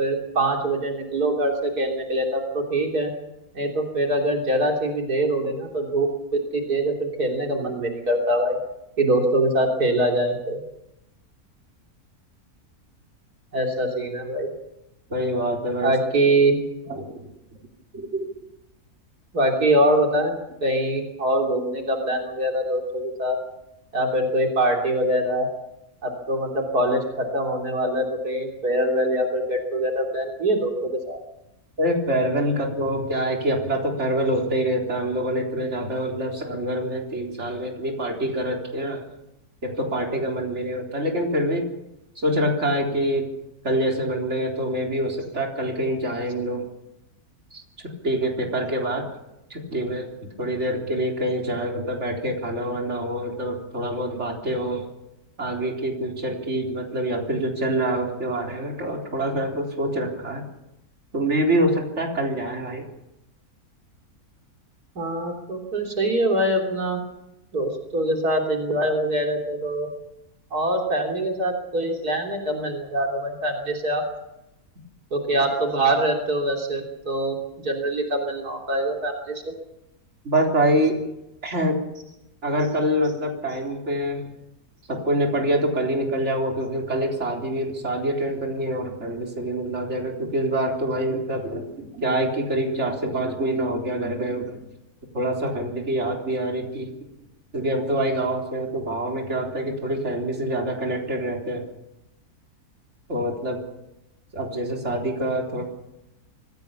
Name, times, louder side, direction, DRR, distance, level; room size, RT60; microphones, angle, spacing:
voice 1, 0.0-3.1 3.5-8.6 9.0-10.6 13.5-14.5 15.8-16.5 19.3-23.4 23.9-25.5 26.0-31.2 65.0-67.0 67.5-69.9 70.5-74.0 75.1-77.4 77.6-79.5, right 1 dB, 85° right, 1 dB, 3.8 m, -23 dB
voice 2, 15.1-15.9 16.9-17.3 17.9-18.3 31.8-39.0 39.6-41.7 42.2-43.3 43.6-46.6 47.5-47.6 48.0-49.1 49.5-50.1 50.4-54.8 55.4-60.5 61.1-62.8 80.2-81.0 81.4-81.8 82.4-84.2 84.9-94.6 95.1-96.9 97.5-101.6 103.1-103.6 104.3-105.6, right 1 dB, 50° right, 0 dB, 4.2 m, -25 dB
25.0 x 16.5 x 7.1 m, 0.88 s
omnidirectional pair, 1.6 m